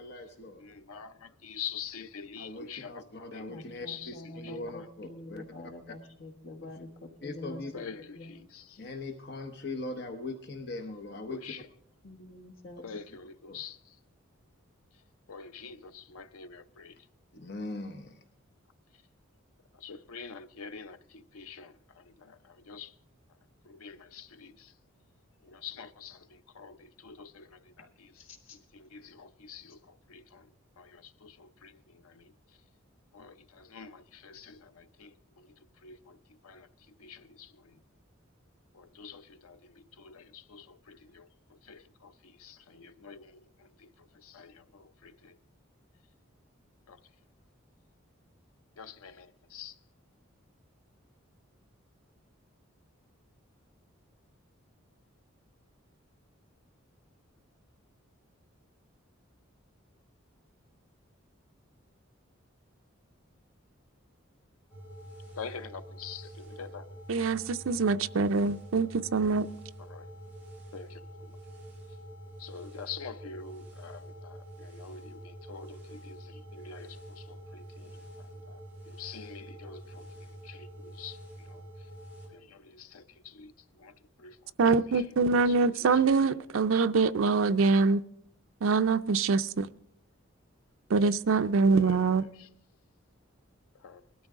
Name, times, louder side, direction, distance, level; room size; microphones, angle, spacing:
voice 1, 0.0-0.6 2.3-5.4 5.9-6.0 7.2-7.7 8.8-11.5 13.5-13.6 17.3-18.2, left 2 dB, 50° left, 0.9 m, -40 dB
voice 2, 0.6-3.5 3.9-4.1 4.4-4.5 7.7-8.6 11.3-11.6 12.8-13.8 15.3-16.9 19.8-22.9 23.7-24.7 25.4-28.1 28.7-29.8 30.1-30.5 30.8-31.8 32.0-32.3 33.1-35.5 35.8-36.2 36.4-36.7 37.0-37.7 38.7-41.3 41.7-42.1 42.4-43.4 43.8-43.9 44.2-45.3 46.9-47.0 48.8-49.7 65.4-66.9 69.9-70.0 70.7-71.0 72.4-78.6 78.9-81.6 82.3-83.5 83.8-83.9 84.2-84.4 85.5-86.0 91.8-92.0 93.8-94.0, left 6 dB, 90° left, 0.6 m, -46 dB
voice 3, 3.5-7.6 8.1-8.3 12.0-12.9 28.2-28.6, left 2 dB, 70° left, 1.6 m, -46 dB
sound 1, 64.7-82.3, right 1 dB, 10° right, 5.2 m, -47 dB
voice 4, 67.1-69.5 84.6-88.0 88.6-89.7 90.9-92.2, right 4 dB, 75° right, 0.5 m, -24 dB
19.5 x 12.5 x 3.6 m
head